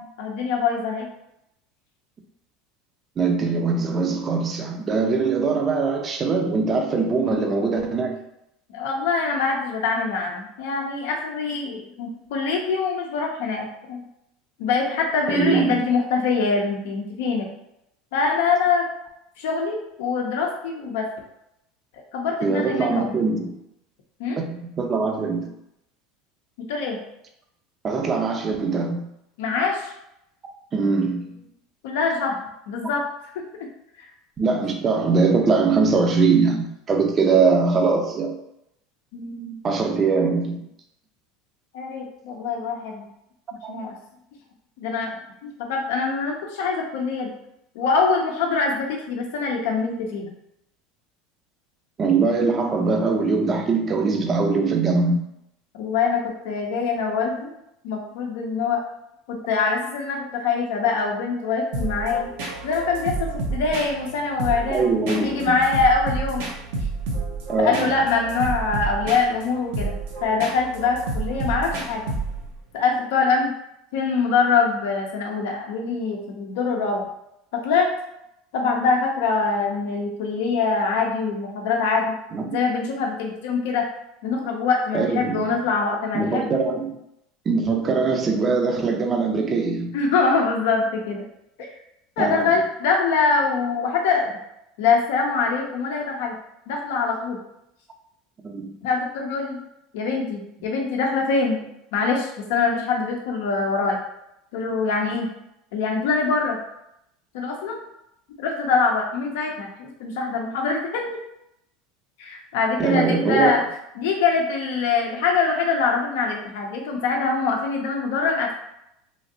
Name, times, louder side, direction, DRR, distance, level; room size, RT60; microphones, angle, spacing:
voice 1, 0.2-1.1 7.2-7.5 8.7-14.1 14.6-17.5 18.1-18.8 19.4-21.1 22.1-23.1 24.2-24.4 26.6-27.0 29.4-29.9 31.8-32.4 32.7-33.0 34.0-34.1 39.1-39.6 41.7-43.1 43.7-43.9 44.8-47.3 47.7-50.3 55.7-57.5 57.8-58.8 59.3-62.3 62.6-66.5 67.6-69.9 70.2-72.0 72.7-73.5 73.9-77.0 77.5-77.9 78.5-82.2 82.5-83.9 84.2-86.5 89.9-91.2 91.6-91.7 92.2-94.3 94.8-96.4 96.7-97.4 98.8-99.6 99.9-101.7 101.9-104.0 104.5-105.3 105.7-106.6 107.3-107.8 108.4-111.2 112.2-113.6 114.0-118.5, left 4 dB, 75° left, 1 dB, 0.5 m, -24 dB
voice 2, 3.2-8.2 15.3-15.8 22.4-23.6 24.4-24.5 24.8-25.5 27.8-29.1 30.7-31.4 34.4-38.4 39.6-40.6 43.6-43.8 52.0-55.2 64.7-65.5 67.5-67.9 82.3-82.5 84.9-85.4 86.1-86.9 87.5-90.0 92.2-92.5 98.4-98.7 112.8-113.5, right 4 dB, 30° right, 3 dB, 0.5 m, -22 dB
Urban Flow Loop, 61.7-72.6, right 3 dB, 75° right, 0.6 m, -30 dB
3.1 x 2.5 x 2.6 m, 0.81 s
supercardioid pair, 105°, 0 cm